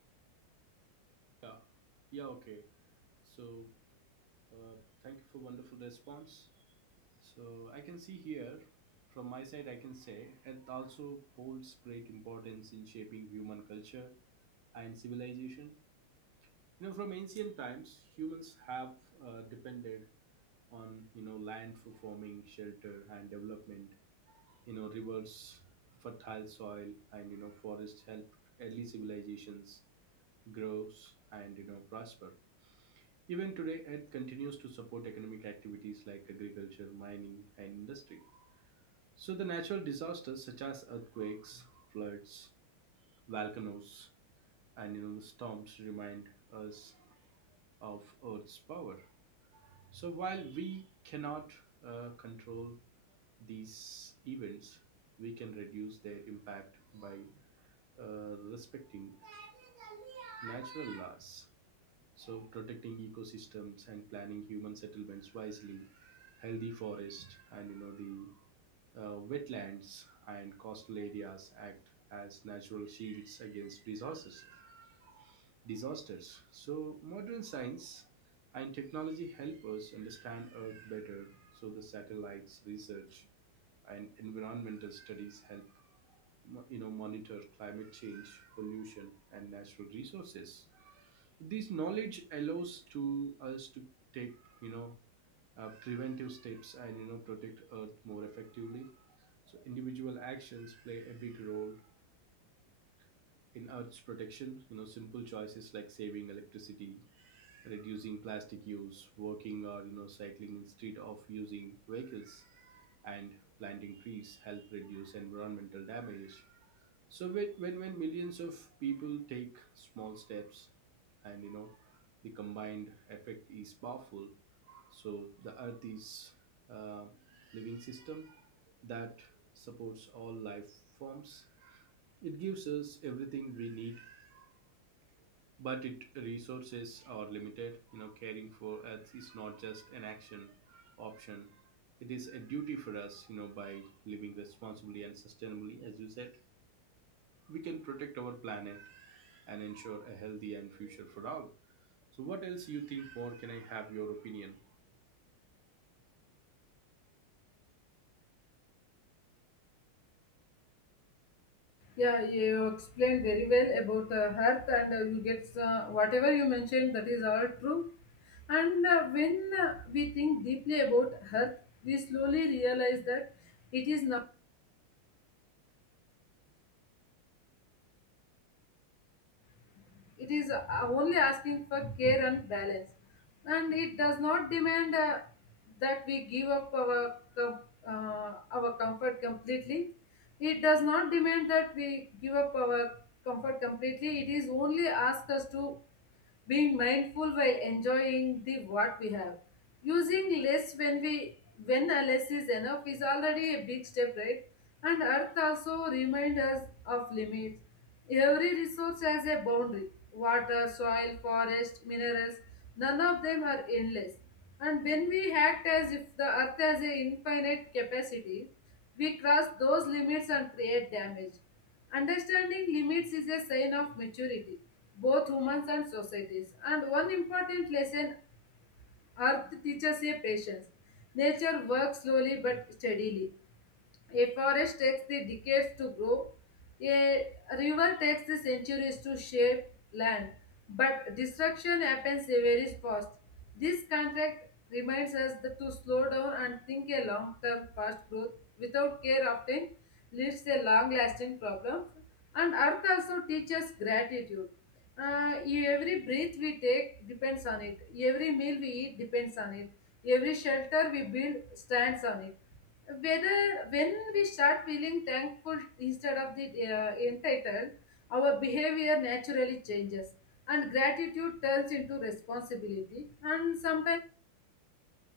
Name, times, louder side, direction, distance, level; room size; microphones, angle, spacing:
voice 1, 2.1-2.6 3.3-3.7 4.5-6.5 7.2-8.7 9.2-14.1 14.7-15.7 16.8-20.0 20.7-23.9 24.3-25.6 26.0-28.2 28.6-29.8 30.5-32.3 32.6-38.5 39.2-42.5 43.3-44.1 44.8-47.2 47.8-49.1 49.5-52.8 53.4-54.8 55.2-57.4 58.0-61.5 62.2-68.4 68.9-71.8 72.1-78.0 78.5-83.3 83.8-85.7 86.4-93.9 94.1-95.0 95.6-101.8 103.5-116.7 117.1-120.7 121.2-122.0 122.2-124.3 124.7-126.3 126.7-128.5 128.8-131.9 132.2-134.5 135.6-141.6 142.0-146.4 147.5-151.5 152.2-154.6, right 6 dB, 80° right, 1.6 m, -44 dB
voice 2, 162.0-167.9 168.5-171.6 171.8-173.3 173.7-174.2 180.2-182.8 183.4-185.3 185.7-189.9 190.4-193.0 193.3-195.8 196.5-199.4 199.8-201.3 201.6-204.4 204.8-207.6 208.1-209.8 210.1-212.4 212.8-214.1 214.6-218.5 219.0-221.3 221.9-224.6 224.9-228.2 229.2-230.6 231.1-233.3 234.1-236.3 236.8-239.6 239.9-240.3 240.7-243.1 243.5-249.7 250.1-251.9 252.3-254.4 255.0-259.7 260.0-262.3 262.9-267.7 268.1-270.1 270.5-274.0, left 3 dB, 75° left, 1.6 m, -31 dB
5.4 x 2.8 x 2.4 m
omnidirectional pair, 2.3 m